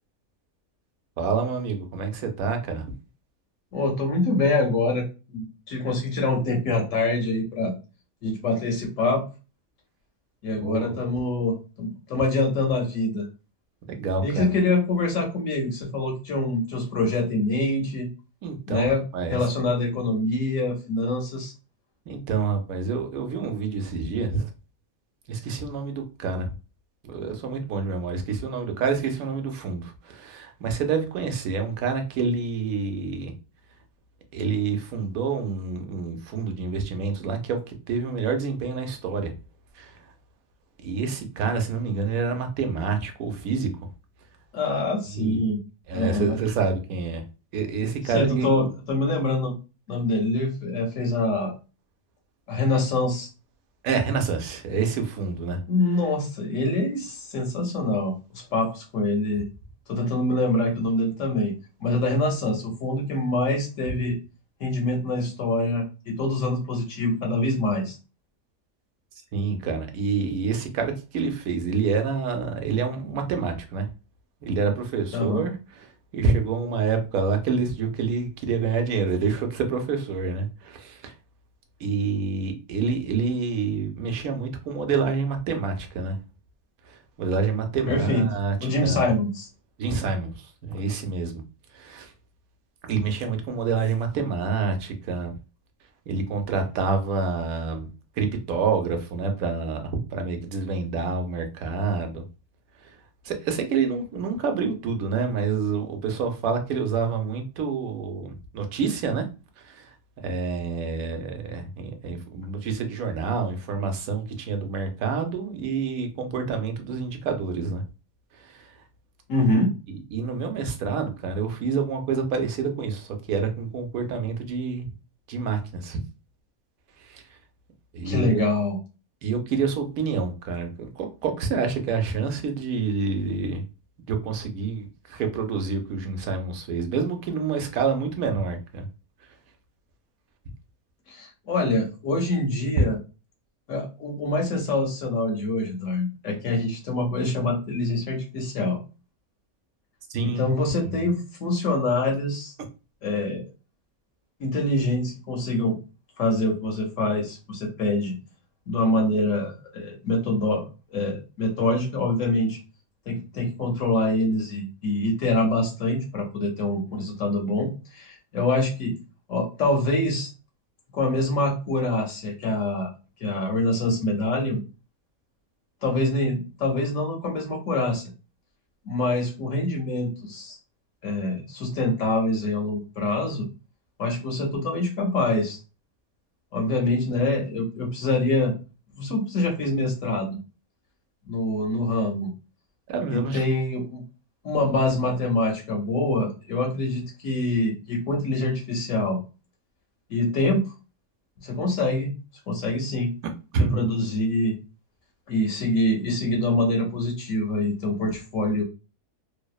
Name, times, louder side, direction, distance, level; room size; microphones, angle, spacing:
voice 1, 1.2-2.9 10.6-11.0 13.9-14.4 18.4-19.4 22.1-24.5 25.3-26.5 27.0-33.3 34.3-39.3 39.8-39.9 40.8-43.7 45.1-45.4 45.9-47.2 47.5-48.7 53.8-55.6 69.3-73.9 74.4-75.5 76.1-81.1 81.8-86.2 86.9-89.1 89.8-90.3 90.6-91.3 91.7-92.1 92.8-95.3 96.1-97.9 98.2-99.8 100.1-102.2 103.2-109.3 109.6-109.9 110.2-117.8 118.4-118.7 119.9-124.9 125.3-126.0 127.1-127.2 127.9-128.4 129.2-133.6 134.1-138.9 150.1-150.4 150.8-151.1 192.9-193.4 203.5-203.8, right 5 dB, 80° right, 1.0 m, -27 dB
voice 2, 3.7-5.1 5.3-7.7 8.2-9.2 10.4-13.3 14.2-18.1 18.7-19.0 19.3-21.5 44.5-45.6 45.9-46.4 48.0-49.6 49.9-51.5 52.5-53.3 55.7-59.4 59.9-61.5 61.8-64.2 64.6-68.0 75.1-75.5 87.9-88.2 88.6-89.5 119.3-119.7 128.0-128.8 141.1-143.0 143.7-148.8 150.2-152.5 153.0-153.4 154.4-155.8 156.2-158.2 158.7-162.6 163.1-168.9 169.3-170.3 170.9-172.9 173.2-174.6 175.8-178.0 178.9-180.6 181.0-183.5 184.0-185.6 186.5-188.6 189.0-190.4 191.3-192.3 193.1-194.0 194.4-199.2 200.1-200.6 201.4-202.1 202.5-203.1 203.6-204.6 205.3-208.6, left 2 dB, 75° left, 0.9 m, -25 dB
2.7 x 2.0 x 2.3 m
omnidirectional pair, 1.5 m